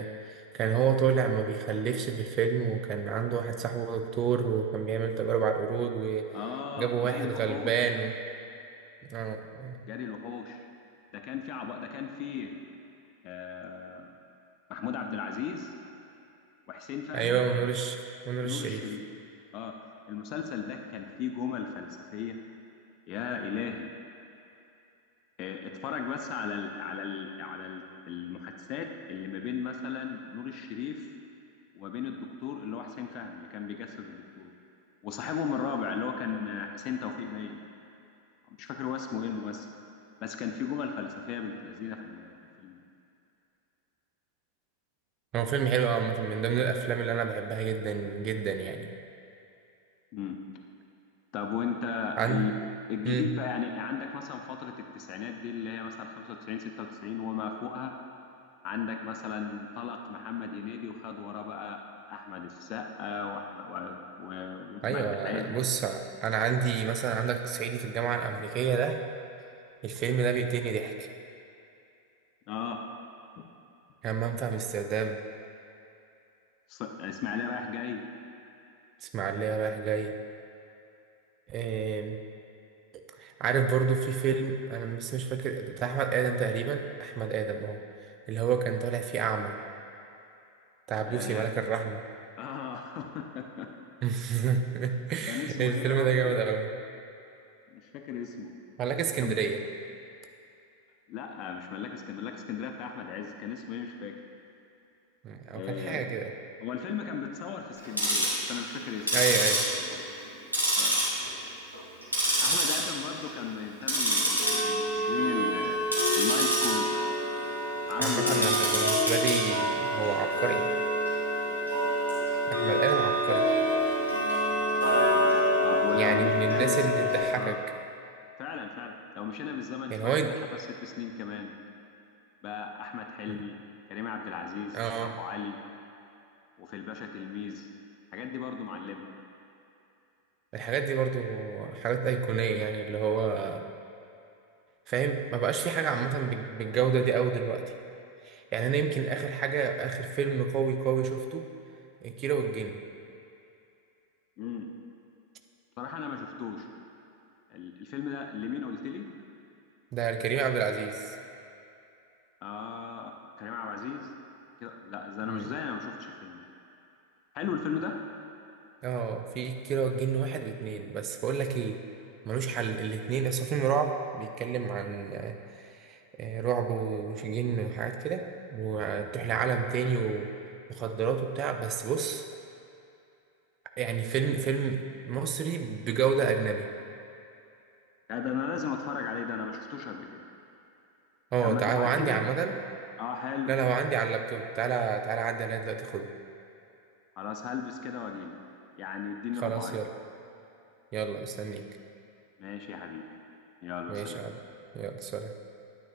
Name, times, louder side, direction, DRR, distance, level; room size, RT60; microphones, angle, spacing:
voice 1, 0.0-6.3 6.8-8.1 9.0-9.9 17.1-18.0 18.3-18.8 45.3-48.9 52.2-52.5 53.0-53.3 64.8-69.0 69.8-71.1 74.0-75.2 79.0-80.2 81.5-82.2 83.2-87.8 88.3-89.6 90.9-92.0 94.0-96.7 98.8-99.6 105.2-106.3 109.1-109.6 118.0-120.6 122.5-123.4 126.0-127.6 129.9-130.3 133.3-133.4 134.7-135.1 140.5-143.6 144.9-147.6 148.2-151.4 152.0-152.8 159.9-161.2 165.3-165.5 168.8-171.8 172.2-178.2 178.5-180.3 180.7-182.2 183.8-186.7 191.3-192.5 193.5-196.1 199.4-199.9 200.9-201.6 203.9-204.4 204.7-205.3, right 7 dB, 35° right, 6 dB, 0.6 m, -29 dB
voice 2, 6.3-7.7 9.9-10.6 11.1-12.5 13.2-14.1 14.7-15.7 16.7-17.4 18.4-19.0 19.5-19.7 20.1-22.4 23.1-23.9 25.4-31.1 31.7-34.5 35.0-37.6 38.6-39.7 40.2-42.8 50.1-50.4 51.3-52.5 52.9-57.9 58.6-61.8 62.1-65.5 72.5-72.8 76.7-78.0 91.1-91.5 92.4-93.7 95.3-96.3 97.7-98.5 99.2-99.4 101.1-104.2 105.5-106.1 106.6-109.1 110.8-111.0 112.4-115.9 116.1-117.0 117.9-118.9 125.6-126.9 127.3-127.6 128.4-130.3 130.8-131.5 132.4-133.6 133.9-135.6 136.6-137.7 138.1-139.1 154.4-154.7 155.8-156.7 157.5-159.1 162.4-163.1 163.4-164.1 164.6-166.4 167.3-168.0 188.1-190.2 191.4-192.2 193.0-193.5 197.2-198.3 198.8-199.8 202.4-203.0 203.6-204.2, left 7 dB, 40° left, 4 dB, 0.5 m, -36 dB
Tick-tock, 107.8-108.4 109.0-110.3 110.5-111.4 111.7-112.8 113.1-113.4 113.8-127.2, equal, 85° right, 2.0 m, -26 dB
10.0 x 9.1 x 2.4 m, 2.6 s
figure-of-eight pair, 90°, 0 cm